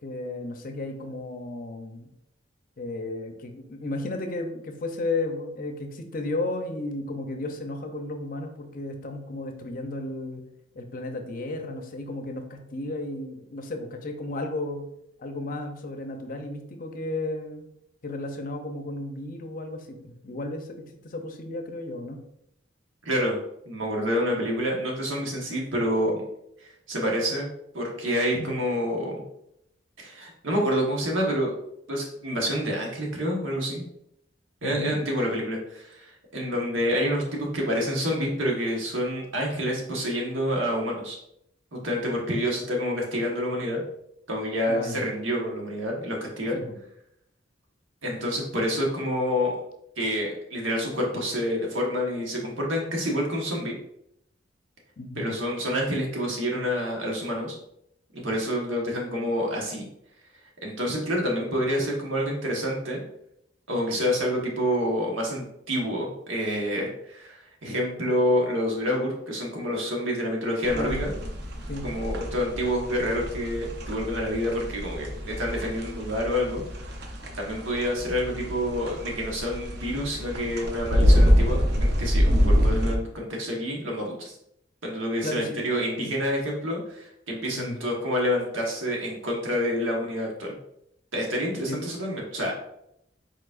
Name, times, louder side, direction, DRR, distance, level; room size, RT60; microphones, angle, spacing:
voice 1, 0.0-2.1 2.8-10.4 10.7-14.9 15.2-17.6 18.0-22.2 28.3-28.5 34.6-35.0 44.7-45.1 46.5-46.8 55.0-55.3 70.7-71.0 71.7-71.8 85.2-85.6 86.0-86.2 87.5-87.8 91.7-91.8, left 2 dB, 45° left, 5 dB, 0.6 m, -34 dB
voice 2, 23.0-23.4 23.6-26.2 26.6-29.2 30.0-31.5 31.9-33.8 34.6-41.2 41.8-43.8 44.3-46.6 48.0-49.6 50.0-53.8 55.2-57.6 58.1-59.9 60.6-63.0 63.7-71.1 71.8-77.0 77.4-84.4 84.8-90.6 91.1-92.6, equal, 90° right, -1 dB, 1.3 m, -28 dB
sound 1, 70.6-83.0, equal, 55° right, 0.7 m, -26 dB
4.7 x 4.2 x 2.5 m, 0.78 s
head